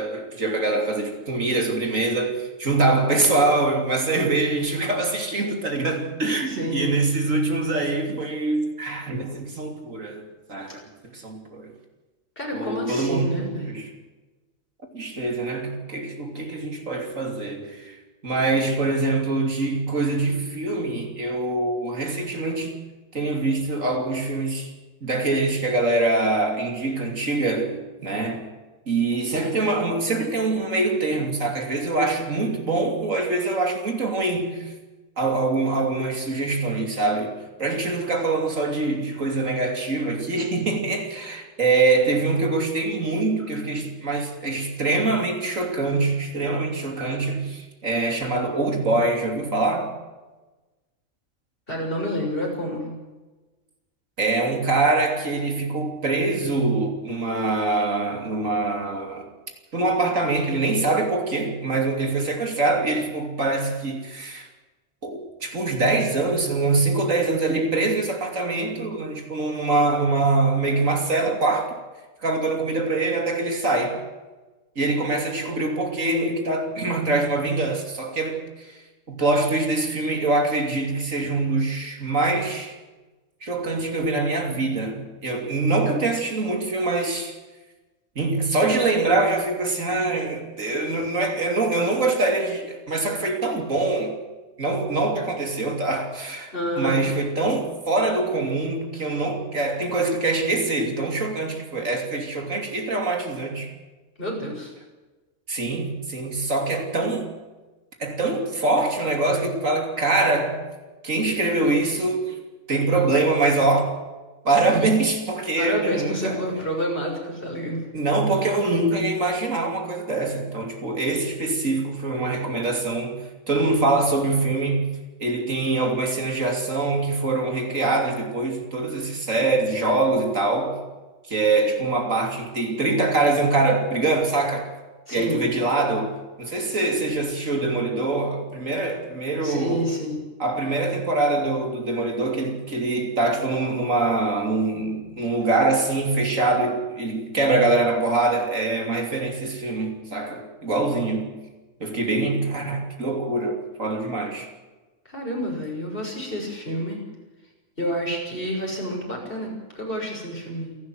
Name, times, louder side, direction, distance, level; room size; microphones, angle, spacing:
voice 1, 0.0-10.9 11.1-11.7 12.5-13.9 14.9-18.0 18.2-22.8 23.1-24.7 25.0-28.5 28.9-34.7 35.2-37.3 37.6-49.9 54.2-59.3 59.7-64.5 65.0-71.7 72.2-74.0 74.8-78.7 79.1-82.7 83.4-87.3 88.1-94.2 94.6-103.7 105.5-107.3 108.0-110.6 111.0-112.3 112.7-114.0 114.4-116.4 117.9-124.9 125.2-130.8 131.3-134.7 135.1-139.8 140.4-151.3 151.8-154.5, right 2 dB, 75° right, 3.4 m, -24 dB
voice 2, 6.5-7.0 12.4-13.7 51.7-52.9 96.5-97.1 104.2-104.7 115.6-117.8 135.1-135.5 139.4-140.2 155.1-157.0 157.8-159.5 159.8-160.8, equal, 45° left, 7.0 m, -28 dB
28.0 x 12.5 x 7.9 m
omnidirectional pair, 1.4 m